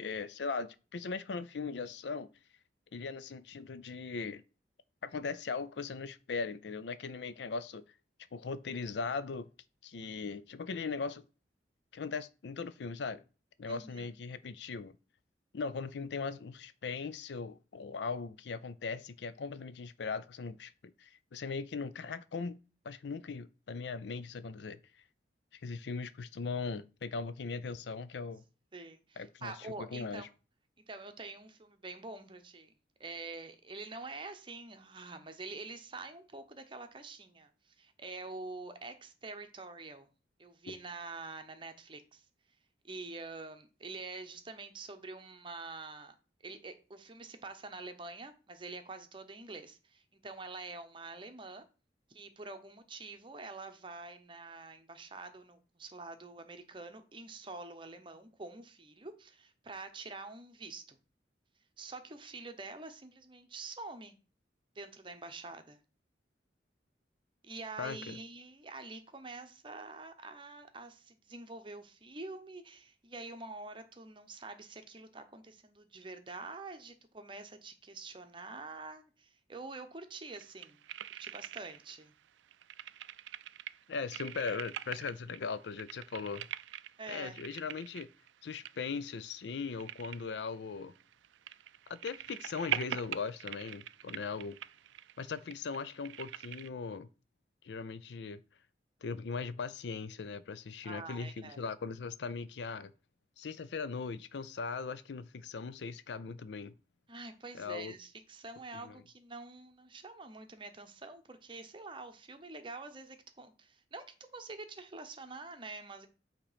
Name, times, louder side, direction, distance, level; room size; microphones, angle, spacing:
voice 1, 0.0-2.3 2.9-4.4 5.0-7.8 8.3-9.5 9.8-11.3 11.9-13.2 13.6-15.0 15.5-20.7 21.0-22.6 22.8-24.8 25.6-28.4 29.2-29.5 29.8-30.3 40.7-40.8 67.8-68.2 83.9-86.5 87.1-88.1 88.4-90.9 91.9-94.6 95.2-97.1 97.6-98.4 99.0-102.9 103.4-106.7 107.5-107.9 108.7-108.9, left 4 dB, 75° left, 0.5 m, -39 dB
voice 2, 13.7-14.1 28.7-30.3 30.9-32.7 33.0-40.1 40.4-42.3 42.8-46.1 46.4-51.6 52.1-61.0 61.8-64.2 64.7-65.8 67.4-80.8 81.2-82.1 87.0-87.4 100.8-101.6 107.1-116.1, right 3 dB, 25° right, 0.8 m, -46 dB
sound 1, 80.3-82.0 82.3-96.7, right 11 dB, 90° right, 0.3 m, -44 dB
8.5 x 2.9 x 5.0 m
head